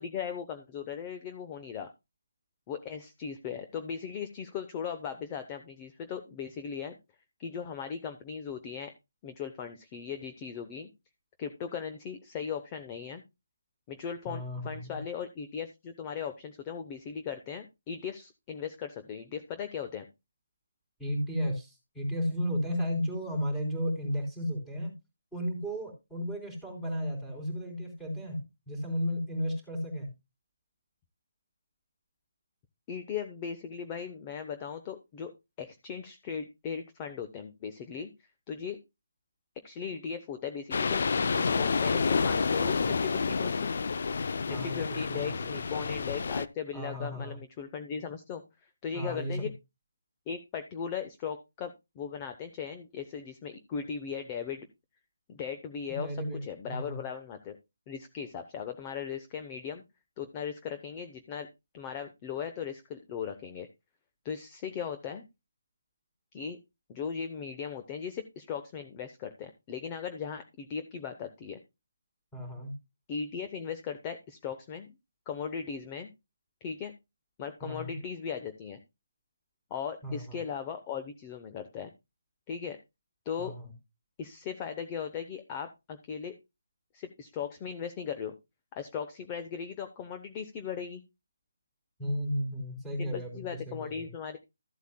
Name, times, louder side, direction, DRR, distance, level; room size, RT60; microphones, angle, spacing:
voice 1, 0.0-1.9 2.7-7.0 7.4-8.9 9.2-10.9 11.4-13.2 13.9-20.1 32.9-35.3 35.6-38.1 38.5-38.8 39.6-41.0 41.4-43.7 44.5-48.4 48.8-49.5 50.3-54.7 55.3-56.1 56.4-57.6 57.9-59.8 60.2-61.5 61.7-63.7 64.2-65.2 66.3-66.6 66.9-71.6 73.1-74.9 75.3-76.1 76.6-76.9 77.4-78.8 79.7-81.9 82.5-82.8 83.3-83.5 84.2-86.4 86.9-88.4 88.7-91.0 93.0-94.4, left 7 dB, 20° left, 8 dB, 0.8 m, -38 dB
voice 2, 14.3-15.0 21.0-24.9 25.3-30.1 44.5-45.6 46.7-47.4 48.9-49.5 55.9-56.4 56.7-57.0 72.3-72.8 77.6-78.0 80.0-80.4 83.4-83.7 92.0-94.1, equal, 5° left, -1 dB, 3.7 m, -34 dB
sound 1, 40.7-46.5, left 5 dB, 60° left, 0.5 m, -29 dB
14.5 x 8.1 x 2.2 m, 0.24 s
hypercardioid pair, 165°, 0 cm